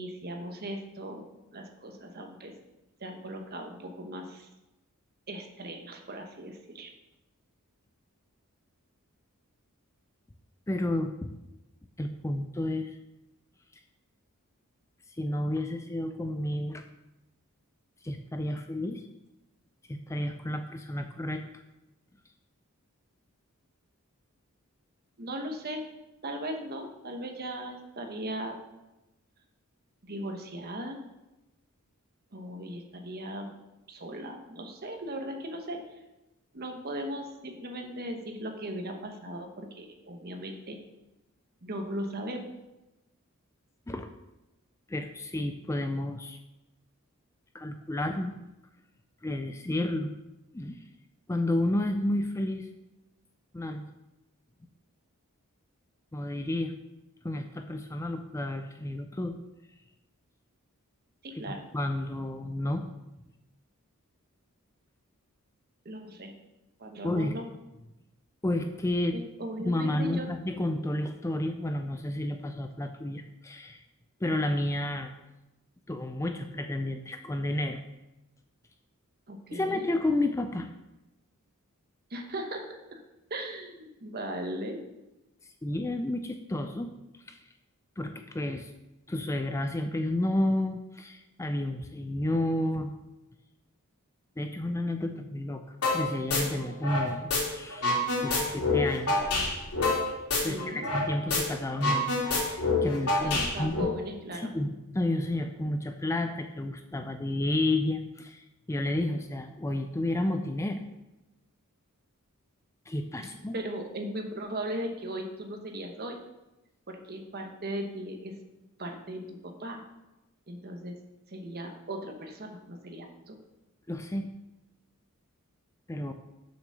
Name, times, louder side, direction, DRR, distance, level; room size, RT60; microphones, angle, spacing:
voice 1, 0.0-2.5 3.0-4.5 5.3-6.9 25.2-25.9 26.2-28.6 30.0-31.0 32.3-33.6 33.9-35.8 36.5-40.8 41.6-42.5 61.2-61.7 65.8-66.3 66.8-67.5 69.1-70.3 79.3-79.9 82.1-83.0 83.3-84.8 100.4-100.9 103.2-104.5 113.2-116.2 116.9-118.4 118.8-119.8 120.5-121.0 121.3-123.4, right 1 dB, 45° right, 4 dB, 1.2 m, -38 dB
voice 2, 10.7-11.3 12.0-13.0 15.2-16.8 18.0-19.0 19.9-21.6 43.9-44.1 44.9-46.4 47.5-48.3 49.2-50.1 50.5-50.8 51.3-52.7 53.5-53.9 56.1-56.7 57.2-59.4 61.5-62.9 67.0-67.3 68.4-69.2 69.6-73.8 74.2-75.1 75.9-77.8 79.5-80.7 85.6-86.9 87.3-87.4 88.0-88.7 89.1-92.9 94.4-95.6 95.9-97.9 98.2-99.2 100.4-104.0 104.3-110.8 112.9-113.6 123.9-124.3 125.9-126.1, left 1 dB, 15° left, 7 dB, 0.4 m, -31 dB
sound 1, 95.8-96.0 96.3-97.4 97.7-101.0 101.3-101.4 101.7-103.8, left 3 dB, 90° left, 3.1 m, -27 dB
7.2 x 6.0 x 6.8 m, 0.98 s
head